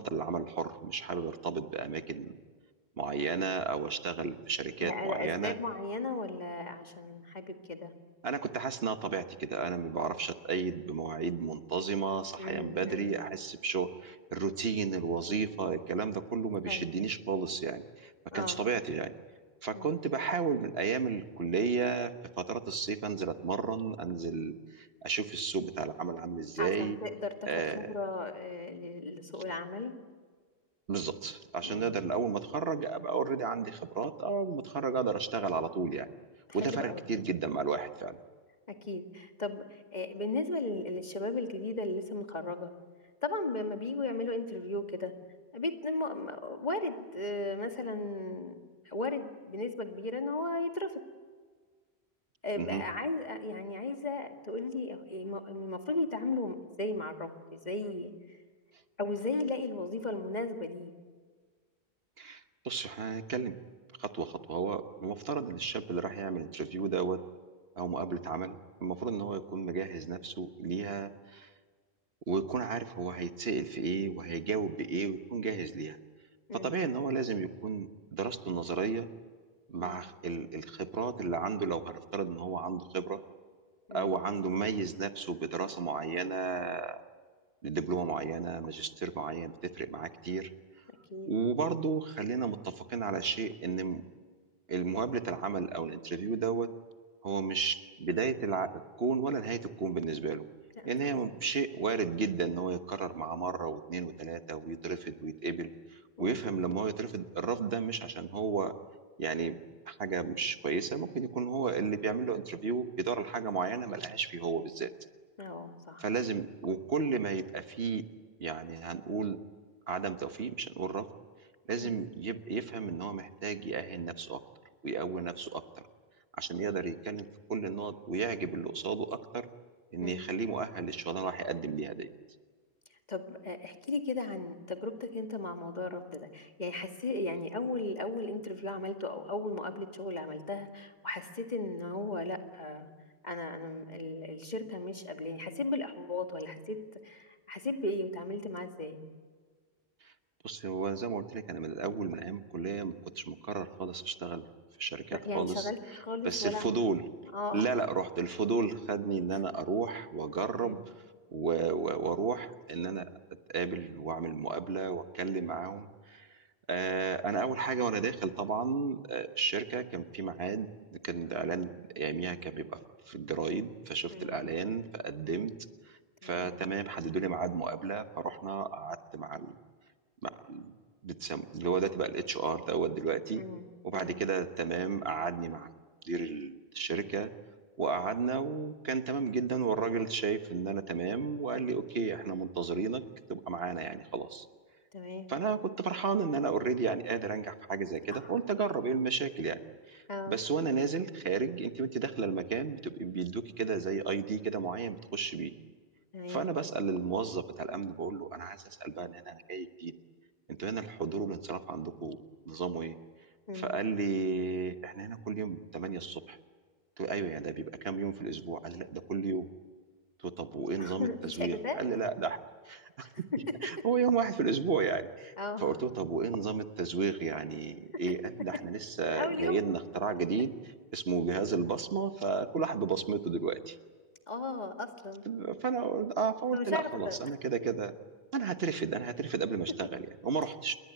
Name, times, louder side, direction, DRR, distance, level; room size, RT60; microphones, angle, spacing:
voice 1, 0.0-2.3 3.0-5.5 8.2-19.1 19.6-22.1 22.4-27.0 27.4-27.9 30.9-36.1 36.5-38.2 52.6-52.8 62.2-63.5 64.0-67.2 67.8-71.5 72.3-76.0 76.5-79.1 79.7-83.2 83.9-87.0 87.6-90.5 91.3-94.0 94.7-96.7 97.2-100.4 100.8-108.7 109.2-109.5 109.9-114.9 116.0-118.0 118.4-119.4 119.9-121.1 121.7-124.4 124.8-125.6 126.4-129.5 129.9-132.1 150.0-150.1 150.4-154.4 154.8-155.7 156.2-157.0 157.5-160.8 161.3-163.1 163.5-166.3 166.7-172.8 173.1-175.5 175.9-179.5 180.2-180.7 181.0-183.4 183.8-185.7 186.0-187.3 187.8-193.0 193.3-194.5 195.3-199.6 199.9-205.5 206.3-209.9 210.5-212.9 213.5-216.4 217.0-219.5 220.2-222.4 222.6-223.3 223.6-230.5 230.9-233.8 235.3-237.9 238.3-240.8, right 5 dB, 70° right, 10 dB, 1.5 m, -33 dB
voice 2, 4.8-7.9 12.4-13.2 16.6-16.9 18.3-18.7 19.7-19.9 26.6-27.3 27.7-29.9 31.6-31.9 36.5-37.0 38.8-39.6 39.9-42.7 43.2-45.1 45.5-48.5 48.9-51.0 52.4-58.1 59.0-60.9 76.5-76.8 79.8-80.0 83.9-84.1 91.1-91.3 100.8-101.3 106.2-106.4 115.4-116.0 121.8-121.9 130.0-130.3 133.1-142.9 143.2-146.8 147.0-149.0 155.1-156.8 157.3-157.6 159.5-159.6 160.6-160.8 174.1-174.4 176.2-176.6 183.4-183.7 183.9-184.2 194.9-195.3 198.1-198.3 200.1-200.4 206.1-206.5 213.5-213.7 220.8-221.8 223.0-223.1 225.4-225.7 229.0-229.6 234.3-235.2 236.5-237.2, left 2 dB, 40° left, 6 dB, 2.1 m, -36 dB
28.5 x 22.0 x 9.2 m, 1.5 s
omnidirectional pair, 1.1 m